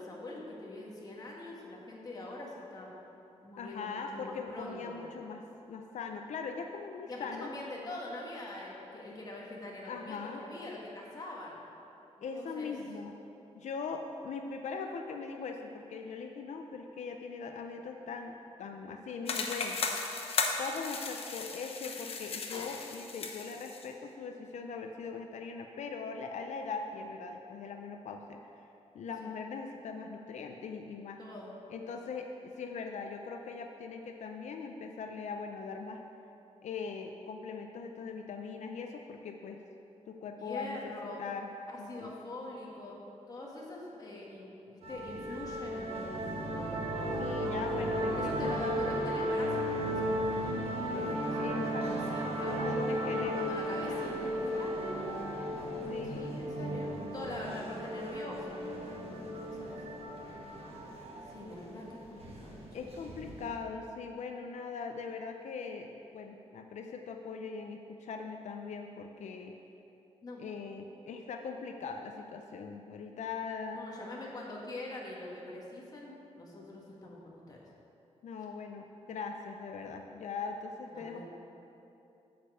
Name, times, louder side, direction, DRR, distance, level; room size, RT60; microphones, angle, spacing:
voice 1, 0.0-2.9 3.4-5.0 7.1-11.6 12.3-12.7 29.2-29.3 31.2-31.5 40.4-41.2 41.7-43.0 43.3-46.8 48.2-52.6 53.1-55.0 56.0-59.8 60.7-61.0 61.3-62.6 70.2-70.4 73.7-77.6 80.9-81.3, left 2 dB, 35° left, -3 dB, 1.5 m, -44 dB
voice 2, 3.6-5.4 5.7-7.5 9.9-10.4 12.2-13.1 13.6-18.3 18.6-19.8 20.6-28.4 28.9-31.2 31.7-36.0 36.6-39.6 40.1-40.9 41.2-41.5 41.8-42.2 47.2-48.7 51.4-51.9 52.6-53.6 54.2-54.5 55.4-55.5 55.9-56.3 62.7-69.5 70.4-73.8 78.2-81.3, left 5 dB, 90° left, 4 dB, 0.5 m, -41 dB
sound 1, 19.3-23.9, left 4 dB, 55° left, 0.8 m, -36 dB
sound 2, 44.8-63.6, equal, 60° right, 1.4 m, -35 dB
8.4 x 5.1 x 6.8 m, 2.8 s
wide cardioid pair, 170°, 12 cm